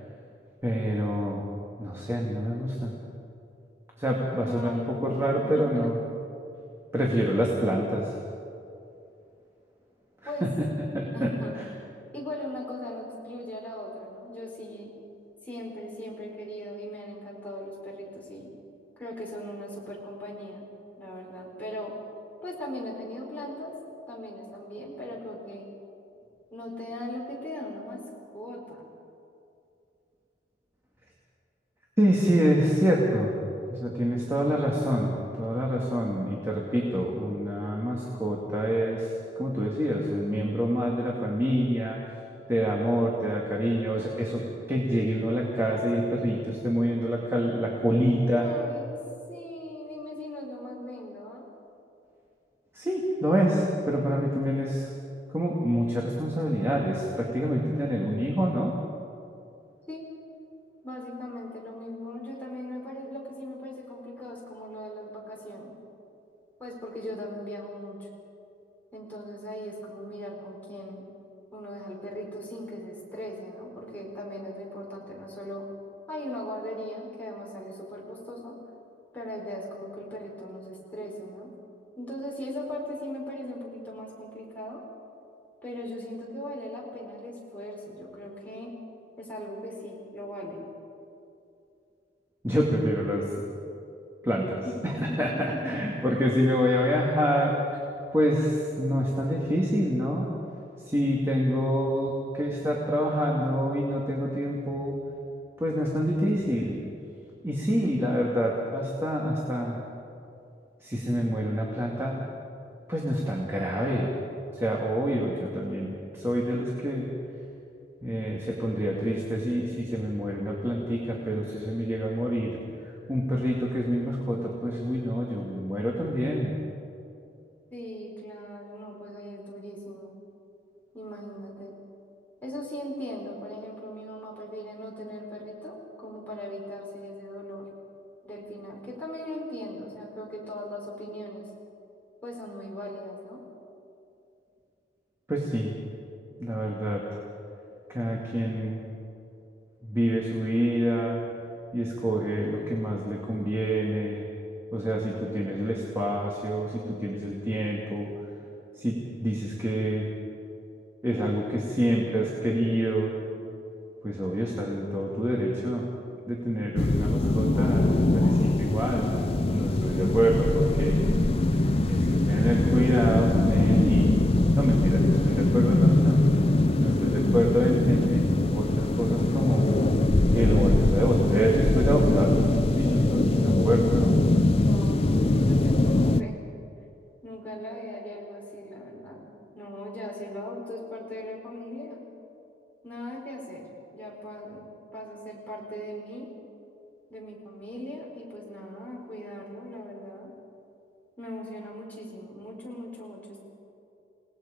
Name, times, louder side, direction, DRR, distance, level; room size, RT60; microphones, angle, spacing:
voice 1, 0.6-1.4 1.8-2.9 4.0-6.0 6.9-8.1 10.4-10.5 10.9-11.3 32.0-33.4 33.7-39.1 39.4-42.0 42.5-48.5 52.7-54.9 55.3-58.8 92.4-93.2 94.2-97.8 98.1-100.3 100.9-105.0 105.6-106.8 107.4-109.8 110.8-112.2 112.9-114.1 114.5-117.1 118.0-122.5 123.1-126.5 145.3-145.7 146.4-147.0 147.9-148.8 149.8-151.2 151.7-154.2 154.7-158.1 158.8-160.1 161.0-163.1 164.0-165.9 166.3-169.1 169.5-171.0 171.5-174.1 174.6-176.2 176.8-179.7 180.3-184.2, equal, 15° right, -3 dB, 2.2 m, -27 dB
voice 2, 4.4-5.0 5.4-5.6 10.2-10.5 11.1-11.6 12.1-14.9 15.4-18.5 19.0-20.6 21.0-21.9 22.4-23.7 24.1-25.6 26.5-28.0 28.3-28.8 48.3-49.0 49.3-51.5 59.9-60.0 60.8-65.7 66.6-68.1 68.9-71.1 71.5-75.6 76.1-78.5 79.1-81.5 82.0-84.8 85.6-88.7 89.2-90.6 94.6-95.8 127.7-130.2 130.9-131.7 132.4-135.8 136.0-137.6 138.2-141.5 142.2-143.4 184.6-186.4 187.2-189.2 189.5-192.0 192.8-193.6 193.9-194.7 194.9-196.3 197.1-200.3 201.2-203.4, left 1 dB, 10° left, -4 dB, 4.9 m, -39 dB
sound 1, 166.8-186.2, left 2 dB, 35° left, 0.6 m, -22 dB
29.0 x 19.0 x 5.2 m, 2.6 s
head